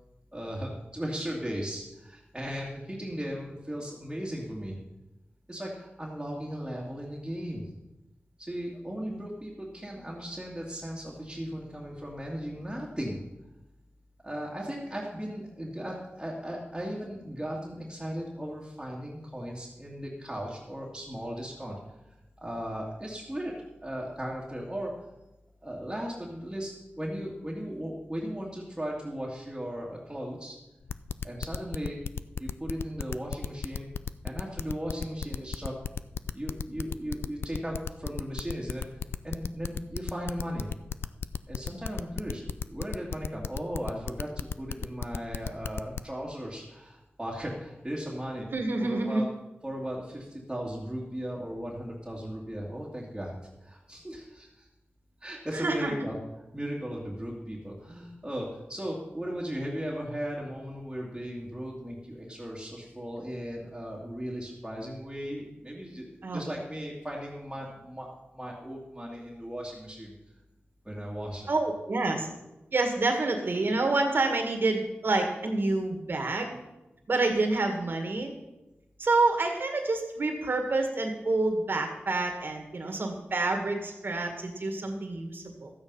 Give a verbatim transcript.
uh, two extra days, and hitting them feels amazing for me. It's like unlocking a level in a game. See, only broke people can understand that sense of achievement coming from managing nothing. Uh, I think I've been got I, I, I even gotten excited over finding coins in the couch or small discount. Uh, it's weird, uh, kind of thing. Or uh, last but not least, when you when you wa- when you want to try to wash your uh, clothes, and suddenly you put it in the washing machine, and after the washing machine is stopped, you you, you, you take out from the machine, isn't it? And then you find the money. And sometimes I'm curious, where did money come? Oh, I forgot to put it in my uh, trousers pocket. There's some money for about for about fifty thousand rupiah or one hundred thousand rupiah. Oh, thank God. That's a miracle, miracle of the broke people. Oh, so what about you? Have you ever had a moment where being broke make you extra resourceful in a really surprising way? Maybe ju- just Oh, like me finding my, my, my old money in the washing machine when I wash it. oh, yes. Yes, definitely. You know, one time I needed like a new bag, but I didn't have money. So I kind of just repurposed an old backpack and, you know, some fabric scraps into something usable.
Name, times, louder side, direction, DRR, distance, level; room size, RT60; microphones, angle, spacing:
voice 1, 0.3-4.8 5.5-7.6 8.4-13.2 14.2-21.8 22.0-23.5 23.8-25.1 25.6-30.6 31.2-32.0 32.4-33.9 34.2-35.8 36.3-38.8 39.2-40.7 41.5-48.5 48.8-49.3 49.6-53.3 53.6-54.7 55.2-56.2 56.5-70.2 70.8-71.5, equal, 10° right, -5 dB, 2.4 m, -37 dB
sound 1, 30.9-46.0, left 6 dB, 85° left, 0.4 m, -34 dB
voice 2, 48.5-49.2 55.5-55.9 66.2-66.4 71.5-72.3 72.7-76.6 77.1-78.3 79.0-85.7, right 2 dB, 60° right, 3 dB, 1.9 m, -28 dB
12.5 x 8.9 x 5.6 m, 0.98 s
wide cardioid pair, 75°, 4 cm